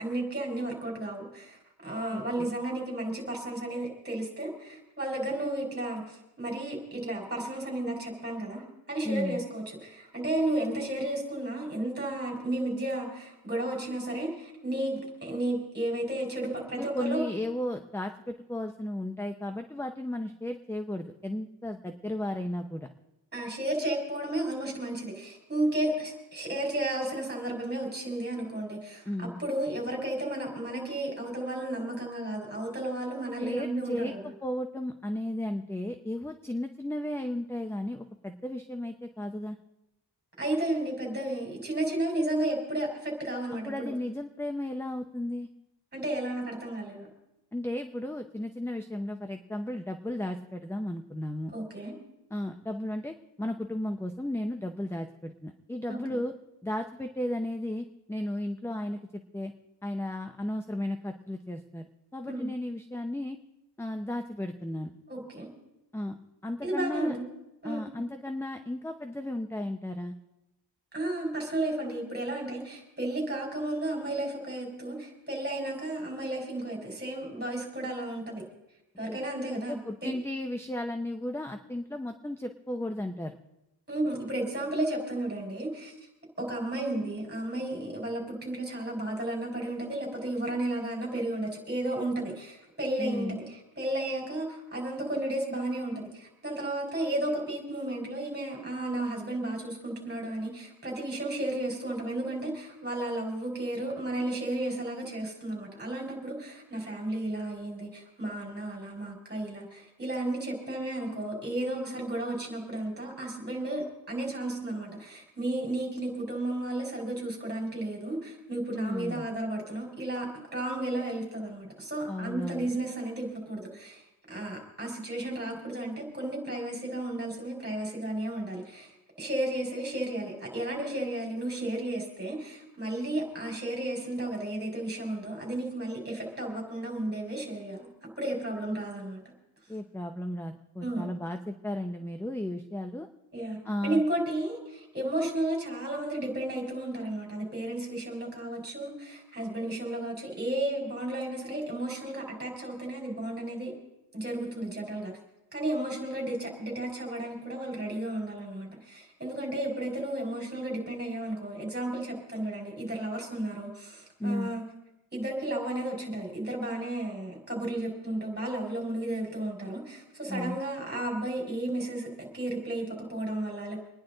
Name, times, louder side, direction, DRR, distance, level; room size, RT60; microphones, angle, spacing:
voice 1, 0.0-17.2 23.3-34.3 40.4-43.9 45.9-47.1 51.5-51.9 55.9-56.2 62.3-62.5 65.1-65.5 66.6-67.3 67.6-67.9 70.9-78.4 79.0-80.1 83.9-85.9 86.4-93.4 93.8-120.3 120.5-124.0 124.3-139.2 140.8-141.1 143.3-153.7 154.1-155.1 155.5-164.6 165.1-173.8, right 1 dB, 25° right, -1 dB, 4.4 m, -33 dB
voice 2, 2.1-2.5 9.0-9.4 16.7-22.9 29.1-29.4 33.4-34.1 34.4-39.6 43.5-45.5 47.5-51.5 52.3-56.3 56.6-59.0 59.3-59.5 59.8-61.9 62.1-63.4 63.8-64.9 65.9-66.2 66.4-67.2 67.6-70.1 79.1-79.2 79.5-83.4 93.0-93.4 118.7-119.3 122.1-122.7 139.7-143.1 143.6-144.0 164.2-164.5 170.3-170.6, left 1 dB, 5° left, 6 dB, 0.6 m, -34 dB
26.0 x 10.5 x 3.8 m, 0.91 s
wide cardioid pair, 150°, 43 cm